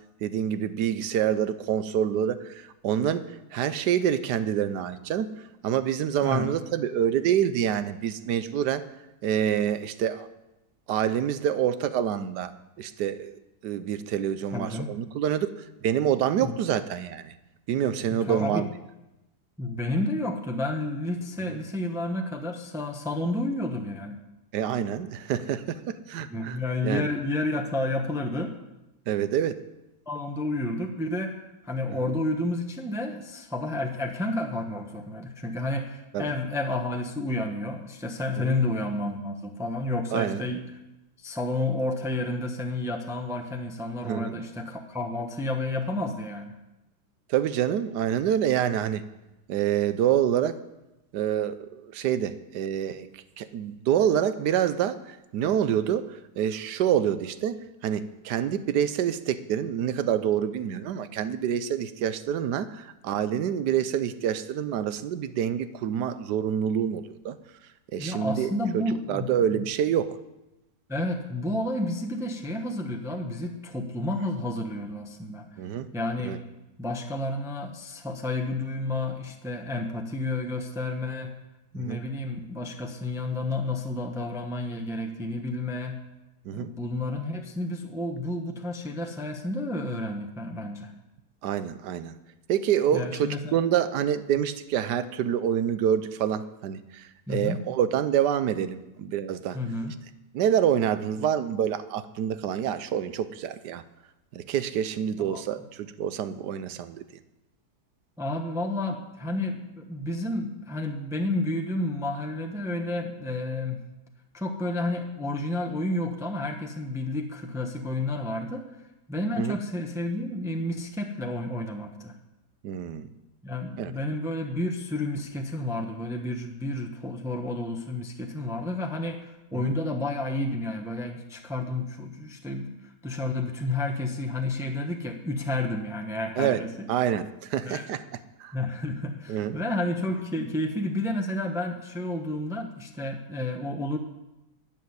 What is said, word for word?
dediğin gibi bilgisayarları, konsolları, onların her şeyleri kendilerine ait canım. Ama bizim zamanımızda Evet. tabii öyle değildi yani. Biz mecburen eee, işte ailemizle ortak alanda işte e, bir televizyon Hı varsa hı. onu kullanıyorduk. Benim odam Hı. yoktu zaten yani. Bilmiyorum senin odan var Tabii. mıydı? Benim de yoktu. Ben lise lise yıllarına kadar sa- salonda uyuyordum yani. E aynen. Yani yer Yani yer yatağı yapılırdı. evet, evet. Salonda uyurduk. Bir de hani Hı hı. orada uyuduğumuz için de sabah er- erken kalkmak zorundaydık. Çünkü hani ev Tabii. ev ahalisi uyanıyor. İşte sen Hı hı. senin de uyanman lazım falan. Yoksa işte Aynen. salonun orta yerinde senin yatağın varken insanlar Hı orada hı. işte ka- kahvaltı yap- yapamazdı yani. Tabii canım, aynen öyle yani hani e, doğal olarak e, şeyde e, ke- doğal olarak biraz da ne oluyordu? E, şu oluyordu işte hani kendi bireysel isteklerin ne kadar doğru bilmiyorum ama kendi bireysel ihtiyaçlarınla ailenin bireysel ihtiyaçlarının arasında bir denge kurma zorunluluğun oluyordu. E, Ya şimdi aslında bu çocuklarda öyle bir şey yok. Evet, bu olay bizi bir de şeye hazırlıyordu abi, bizi topluma ha- hazırlıyordu aslında. Hı hı. Yani Evet. başkalarına sa- saygı duyma, işte empati gö- gösterme, Hı hı. ne bileyim başkasının yanında na- nasıl da davranman ge- gerektiğini bilme. Hı hı. Bunların hepsini biz o bu bu tarz şeyler sayesinde ö- öğrendik ben, bence. Aynen, aynen. Peki o Ya mesela çocukluğunda hani demiştik ya her türlü oyunu gördük falan hani hı hı, e, oradan devam edelim biraz hı da. hı. İşte neler oynardınız? Var mı böyle aklında kalan ya şu oyun çok güzeldi ya. Hani keşke şimdi de olsa çocuk olsam da oynasam dediğin. Abi valla hani bizim hani benim büyüdüğüm mahallede öyle e, çok böyle hani orijinal oyun yoktu ama herkesin bildiği k- klasik oyunlar vardı. Benim Hı en çok hı. se- sevdiğim e, misketle oyn- oynamaktı. Hmm. Yani Evet. benim böyle bir sürü misketim vardı. Böyle bir bir to- torba dolusu misketim vardı ve hani Hı hı. oyunda da bayağı iyiydim yani. Böyle çıkardım şu- işte dışarıda bütün herkesi hani şey dedik ya üterdim yani her Evet, herkesi. aynen. Hı hı. Ve hani çok key- keyifliydi. Bir de mesela ben şey olduğumda işte e, o olur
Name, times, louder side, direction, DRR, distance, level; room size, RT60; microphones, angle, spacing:
voice 1, 0.2-5.3 5.6-8.9 9.2-10.3 10.9-12.5 12.8-15.5 15.8-17.3 17.7-18.7 21.5-21.6 24.5-26.6 26.8-27.0 29.1-29.6 36.1-36.3 38.4-38.6 40.1-40.4 44.0-44.4 47.3-49.0 49.5-50.6 51.1-53.1 53.4-57.6 57.8-67.4 67.9-70.2 75.6-75.9 76.2-76.4 81.7-82.0 86.5-86.7 91.4-92.1 92.5-99.6 100.3-103.8 104.3-107.0 119.4-119.6 122.6-123.1 123.8-123.9 129.5-129.8 136.4-136.6 136.9-138.0 138.4-138.5 139.3-139.6, right 9 dB, 85° right, 13 dB, 1.3 m, -27 dB
voice 2, 14.5-14.9 16.4-16.6 18.2-18.7 19.6-24.2 26.3-28.5 30.1-40.6 41.2-46.5 68.0-69.4 70.9-75.5 75.9-76.3 76.8-81.3 81.7-85.9 86.5-90.9 92.9-93.6 97.3-97.6 99.5-99.9 105.2-105.4 108.2-113.8 114.3-118.7 119.1-122.1 123.4-136.7 137.6-137.9 138.5-144.0, left 2 dB, ahead, 3 dB, 0.9 m, -30 dB
10.5 x 7.6 x 9.6 m, 0.98 s
omnidirectional pair, 1.8 m